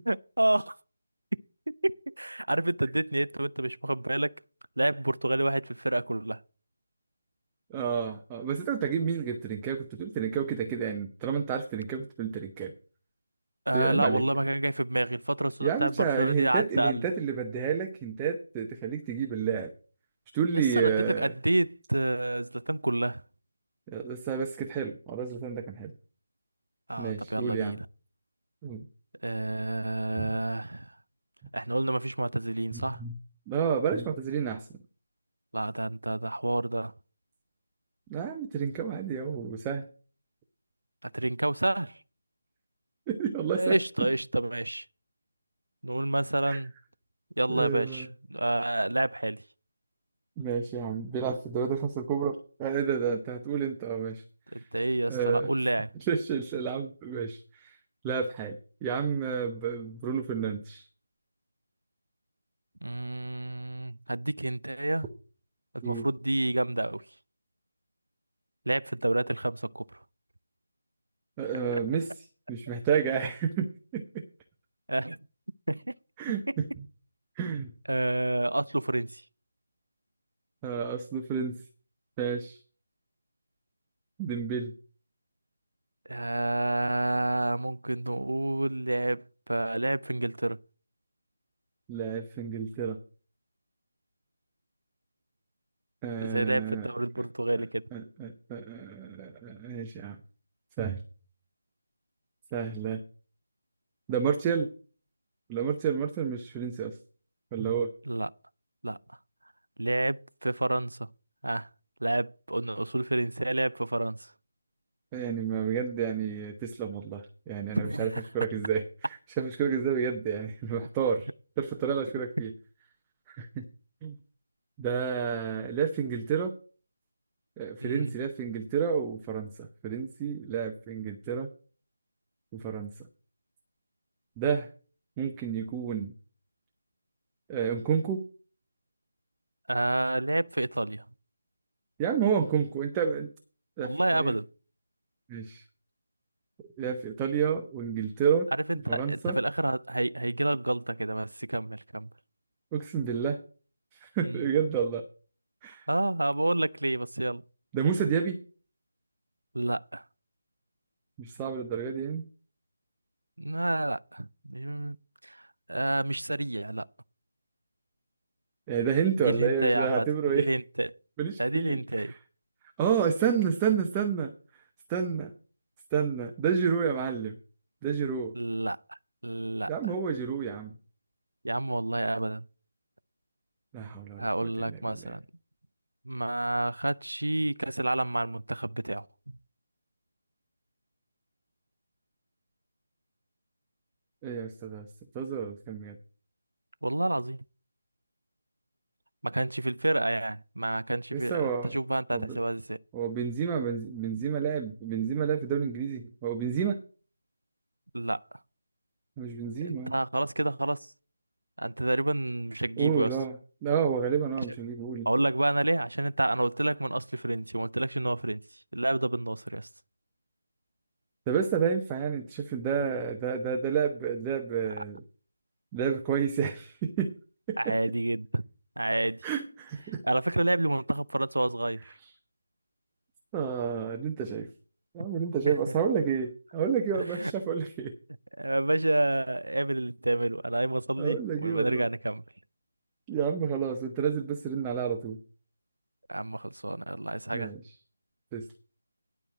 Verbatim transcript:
اه. عارف انت اديتني انت وانت مش واخد بالك، لاعب برتغالي واحد في الفرقه كلها. اه اه، بس انت كنت هتجيب مين غير ترينكاوي؟ كنت بتقول ترينكاوي كده كده يعني، طالما انت عارف ترينكاوي كنت بتقول ترينكاوي. كنت آه عيب لا عليك والله ما يعني. كان جاي في دماغي الفتره يا السوداء بتاعت باشا برشلونه دي الهنتات، عدى على. الهنتات اللي بديها لك هنتات تخليك تجيب اللاعب، مش تقول بس لي انا اديتك آه، انديه آه، زلاتان كلها. بس بس كانت حلو، والله زلاتان ده كان حلو. اه طب ماشي يلا قول يا عم. بينا. قول. آه... احنا قلنا مفيش معتزلين صح؟ اه بلاش معتزلين احسن. لا ده انت ده حوار ده. لا يا عم ترينكاوي عادي اهو سهل. هترينكاو سهل. والله سهل. قشطة قشطة ماشي. نقول مثلا، يلا يا باشا. آه، آه لاعب حالي. ماشي يا عم، بيلعب في الدوريات الخمسة الكبرى. آه، ايه ده ده انت هتقول انت اه ماشي. انت ايه يا اسطى؟ لا آه، قول لاعب. مش مش العب ماشي. لاعب حالي يا عم، آه، ب- برونو فرنانديز. مم... هديك هنتايه. مم. المفروض دي جامدة قوي. لعب في الدوريات الخمسة الكبرى. آه، ميسي مش محتاجة. آه، اصله فرنسي. آه، أصله فرنسي. ماشي. ديمبلي. آه ممكن نقول لعب. لعب في انجلترا. لاعب في إنجلترا. زي لعب في آه، الدوري البرتغالي آه، كده. آه، آه، آه، آه، ماشي يا عم. سهل. سهلة. ده مارتيال. لا مارتيال، مارتيال مش فرنسي أصلا. ولا هو؟ لا لا. لعب في فرنسا. اه لعب، قلنا اصول فرنسية، لعب في فرنسا. يعني ما بجد يعني تسلم والله، يعني أنا مش عارف أشكرك إزاي. مش عارف أشكرك إزاي بجد يعني. أنا محتار، محتار في الطريقة اللي أشكرك فيها. ده لعب في إنجلترا. فرنسي لعب في إنجلترا وفرنسا، فرنسي لعب في إنجلترا وفرنسا. ده ممكن يكون آه، انكونكو. آه لعب في ايطاليا. يا عم هو انكونكو انت. لعب في والله ايطاليا. ابدا. ماشي. لعب في ايطاليا وانجلترا عارف انت انت في وفرنسا. الاخر هت- هي... هيجي لك جلطة كده، بس كمل كمل. اقسم بالله. مم. بجد والله. اه بقول لك ليه بس يلا. ده موسى ديابي. لا مش صعب للدرجه دي يعني. لا لا. مم. آه مش سريع لا. يعني ده هنت دي ولا ايه؟ الهنت مش يا هعتبره دي ايه. الهنت. ماليش دي فيه. الهنت. اه استنى استنى استنى استنى استنى، ده جيرو يا معلم. ده جيرو. لا يا عم لا. هو جيرو يا عم. يا عم والله ابدا. لا حول ولا قوة هقول الا لك بالله. مثلا، ما خدش كأس العالم مع المنتخب بتاعه. ايه يا استاذ، بس بتهزر ولا بتتكلم بجد؟ والله العظيم. ما كانش في الفرقة يعني، ما كانش في، لسه انت هو. شوف بقى انت هو ب- هتحسبها ازاي. هو بنزيما بنز- بنزيما لاعب، بنزيما لاعب في الدوري الانجليزي، هو بنزيما. لا. مش بنزيما. انت خلاص كده خلاص. انت تقريبا مش هتجيبه اوه يا اسطى. لا لا، هو غالبا اه مش مش هجيبه، قول. هقول لك بقى انا ليه، عشان انت انا قلت لك من اصل فرنسي، وما قلتلكش ان هو فرنسي. اللاعب ده بن ناصر يا اسطى. ده بس ده ينفع يعني؟ انت شايف إن ده ده ده ده لاعب لاعب لاعب كويس يعني. عادي جدا. عادي. على فكرة لعب لمنتخب فرنسا وهو صغير. اه اللي انت شايفه. يا عم اللي انت شايف، اصل هقول لك ايه، هقول لك ايه والله مش عارف اقول لك ايه. يا باشا اعمل اللي بتعمله، انا قايم اصلي اقول لك ايه ونبقى نرجع والله. نكمل. يا عم خلاص انت نازل بس رن عليا على طول. يا عم خلصانه، يلا عايز حاجة؟ ماشي. تسلم.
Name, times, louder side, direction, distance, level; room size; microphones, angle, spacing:
voice 1, 0.1-0.8 1.7-4.3 4.8-6.4 13.7-17.1 20.5-23.2 26.9-27.9 29.2-30.9 31.5-33.0 35.5-36.9 41.0-42.0 43.5-44.8 45.8-46.7 47.4-49.4 54.5-55.9 62.8-65.1 65.7-67.0 68.7-70.0 74.9-75.2 75.7-75.8 77.9-79.2 86.1-90.6 96.2-97.8 108.1-108.3 108.8-109.0 109.8-111.1 111.4-111.7 112.0-114.2 117.7-118.2 127.8-128.1 139.7-141.0 143.8-144.5 148.5-152.1 154.3-154.4 155.9-157.4 159.5-160.0 163.4-165.0 165.2-165.4 165.7-166.8 169.2-170.0 170.3-171.0 171.4-172.1 178.3-179.0 179.2-179.7 181.4-182.5 184.2-185.3 186.1-189.0 196.8-197.4 199.2-202.8 207.9-208.2 209.6-210.8 211.6-213.1 215.1-218.4 218.7-219.7 227.6-228.4 228.8-229.2 230.0-231.9 235.5-235.6 237.0-237.3 238.4-242.2 246.1-247.5, right 1 dB, 85° right, 0.4 m, -29 dB
voice 2, 7.7-12.7 13.7-14.2 15.6-19.7 20.3-21.3 23.9-25.9 27.0-27.8 28.6-28.8 30.2-30.3 32.7-33.1 33.5-34.7 38.1-39.9 43.1-43.8 46.5-46.6 47.5-48.1 50.4-54.2 55.1-55.5 56.0-57.8 58.0-60.9 65.8-66.1 71.4-73.7 73.9-74.0 76.2-76.6 77.4-77.7 80.6-81.6 82.2-82.6 84.2-84.7 91.9-93.0 96.0-96.9 97.2-97.3 97.9-100.2 100.8-101.0 102.5-103.0 104.1-104.7 105.5-106.9 107.5-107.9 115.1-118.8 119.4-121.3 121.6-122.5 123.3-123.6 124.0-124.1 124.8-126.5 127.6-131.5 132.5-132.9 134.4-134.7 135.2-136.1 137.5-138.2 142.0-143.3 143.8-144.3 145.3-145.6 146.8-148.5 148.9-149.4 152.7-153.4 153.9-155.0 155.6-155.9 157.7-158.4 161.2-162.2 168.7-170.5 171.2-172.2 172.8-174.3 174.9-175.3 175.9-177.4 177.8-178.3 179.7-180.7 183.7-185.1 194.2-194.9 195.1-196.0 201.1-201.8 202.1-202.4 202.9-206.8 209.2-210.0 212.8-213.4 213.6-215.1 221.3-225.0 225.7-227.1 227.5-227.8 229.2-230.0 232.0-232.1 233.3-234.5 234.9-237.9 241.0-241.8 243.1-245.2 247.3-247.6 248.3-248.4, right 7 dB, 15° right, 0.8 m, -30 dB
11.5 x 4.6 x 7.3 m
figure-of-eight pair, 160°, 0 cm